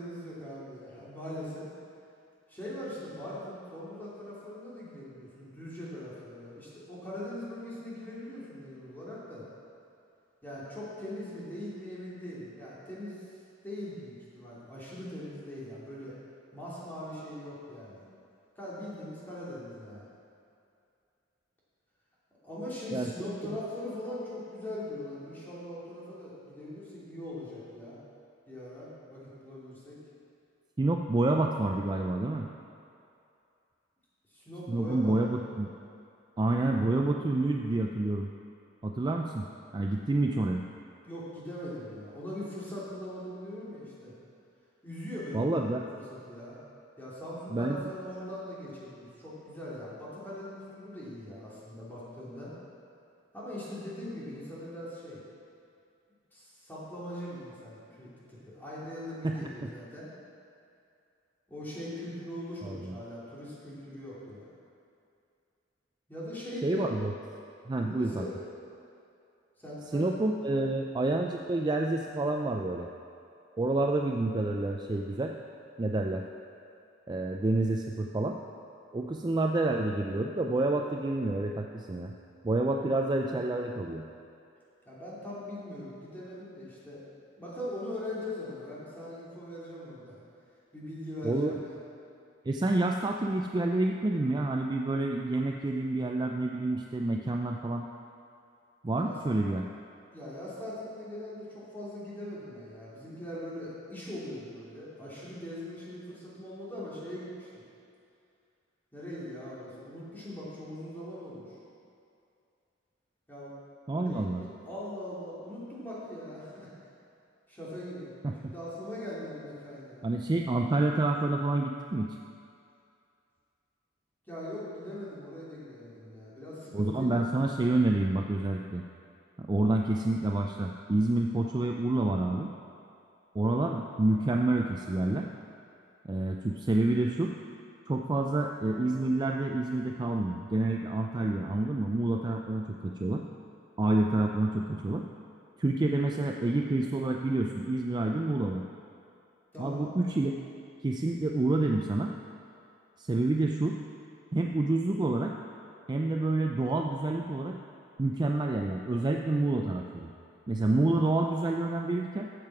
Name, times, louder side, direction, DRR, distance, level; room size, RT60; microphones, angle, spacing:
voice 1, 0.0-1.7 2.5-9.4 10.4-13.3 13.6-16.1 16.5-18.0 18.6-20.0 22.4-28.0 28.5-30.0 34.3-35.5 41.0-44.1 44.8-46.6 47.0-52.5 53.3-55.2 56.3-60.1 61.5-64.5 66.1-66.9 67.8-68.3 69.6-70.2 84.8-87.0 87.4-90.2 90.7-91.8 98.9-99.2 100.1-107.5 108.9-111.6 113.3-113.5 114.0-116.7 117.5-118.1 118.5-120.2 124.3-127.2 149.5-149.9, left 1 dB, 10° left, -9 dB, 2.8 m, -41 dB
voice 2, 30.8-32.5 34.7-35.7 36.4-38.3 38.8-39.5 39.7-40.6 45.3-45.8 47.5-47.9 59.2-59.4 59.6-59.7 62.6-62.9 66.6-67.1 67.7-68.3 69.9-72.9 73.6-75.3 75.8-76.2 77.1-78.4 78.9-82.1 82.4-84.1 91.2-91.6 92.4-97.8 98.8-99.6 113.9-114.4 118.2-118.5 120.0-122.1 126.7-128.8 129.4-132.5 133.3-135.3 136.0-137.3 137.9-143.2 143.8-145.0 145.6-148.6 149.6-150.3 150.8-152.1 153.0-153.8 154.3-155.3 155.9-157.6 158.0-160.1 160.5-162.3, right 2 dB, 25° right, 2 dB, 0.4 m, -28 dB
12.0 x 7.6 x 4.8 m, 2.5 s
head